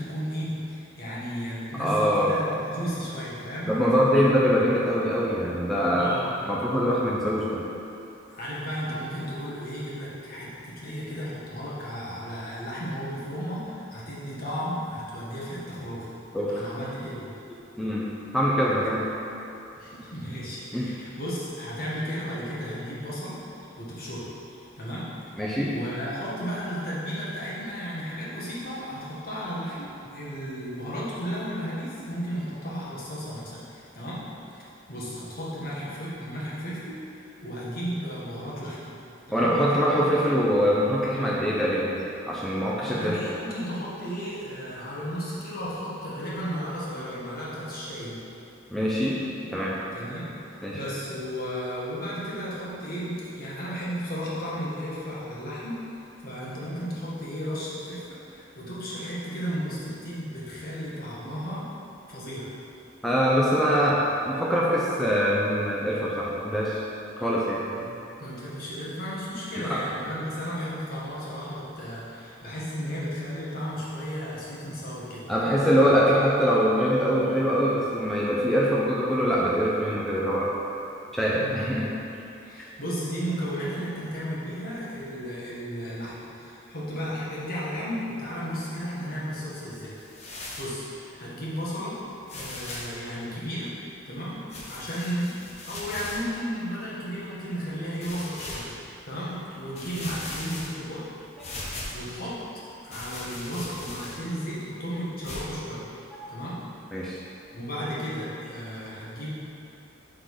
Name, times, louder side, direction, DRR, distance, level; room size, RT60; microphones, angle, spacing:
voice 1, 0.0-4.2 6.0-6.4 8.3-16.1 16.5-17.3 19.8-23.4 23.7-24.3 24.8-25.1 25.7-34.4 34.9-38.9 39.3-40.3 42.9-48.2 49.9-61.7 62.1-62.5 67.7-67.9 68.2-75.6 81.3-81.7 82.4-89.9 90.2-92.0 92.3-93.7 94.1-95.3 95.6-101.1 101.9-102.4 102.8-105.8 106.3-106.6 107.5-109.4, equal, 50° left, -7 dB, 1.5 m, -34 dB
voice 2, 1.8-2.3 3.6-6.2 6.5-7.6 16.3-16.6 17.8-19.1 20.7-20.9 25.4-25.7 39.3-42.0 42.3-43.3 48.7-49.2 49.5-49.8 50.6-50.8 63.0-66.8 67.2-67.7 69.6-69.8 75.3-80.5 81.1-81.9 101.4-101.5 106.1-106.2 106.9-107.2, equal, ahead, -6 dB, 0.5 m, -23 dB
sound 1, 90.0-90.8 91.5-91.6 92.3-93.0 94.5-96.3 96.9-97.0 98.0-98.7 99.3-99.4 99.7-101.0 101.4-102.1 102.9-104.4 105.2-105.4, left 2 dB, 35° left, 0.9 m, -38 dB
6.2 x 3.8 x 4.8 m, 2.8 s
head